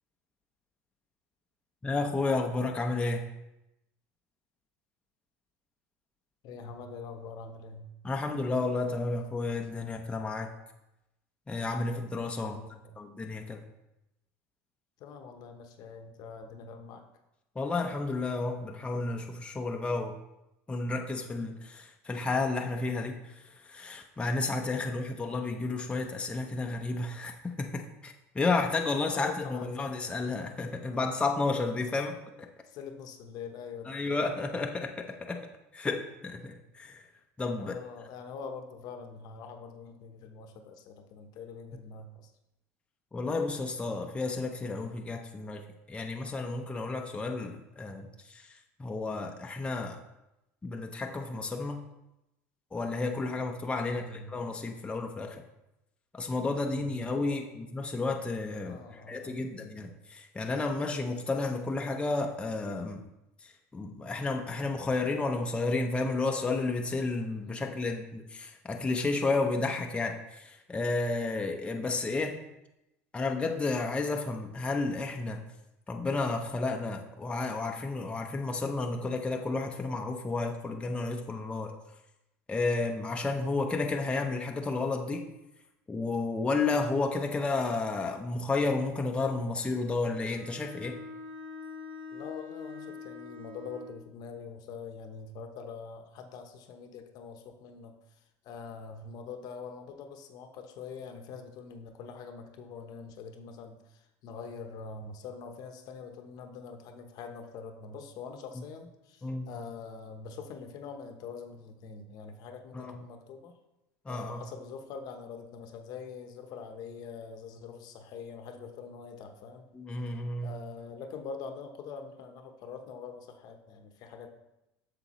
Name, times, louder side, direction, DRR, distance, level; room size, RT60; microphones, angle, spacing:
voice 1, 1.8-3.2 8.0-10.5 11.5-12.6 13.0-13.6 17.6-20.2 20.7-23.2 23.7-32.1 33.9-35.4 35.7-37.0 37.4-37.7 43.1-48.5 48.8-50.0 50.6-51.8 52.7-55.4 56.1-58.8 59.1-63.0 63.4-72.3 73.1-75.4 75.9-81.7 82.5-85.2 85.9-91.0 109.2-109.5 112.7-113.0 114.1-114.4 119.7-120.5, left 3 dB, 15° left, 2 dB, 0.7 m, -32 dB
voice 2, 6.4-7.9 12.4-12.9 15.0-17.0 24.8-25.1 29.1-29.9 30.6-31.0 31.7-31.9 32.7-34.3 37.6-42.3 53.8-54.4 56.7-57.4 58.6-59.4 67.4-67.8 92.1-98.0 98.4-113.5 114.1-119.6 120.4-124.3, left 5 dB, 55° left, 5 dB, 0.9 m, -44 dB
Bowed string instrument, 90.0-94.0, left 3 dB, 70° right, 1.6 m, -44 dB
8.0 x 6.7 x 3.0 m, 0.91 s
supercardioid pair, 100°, 8 cm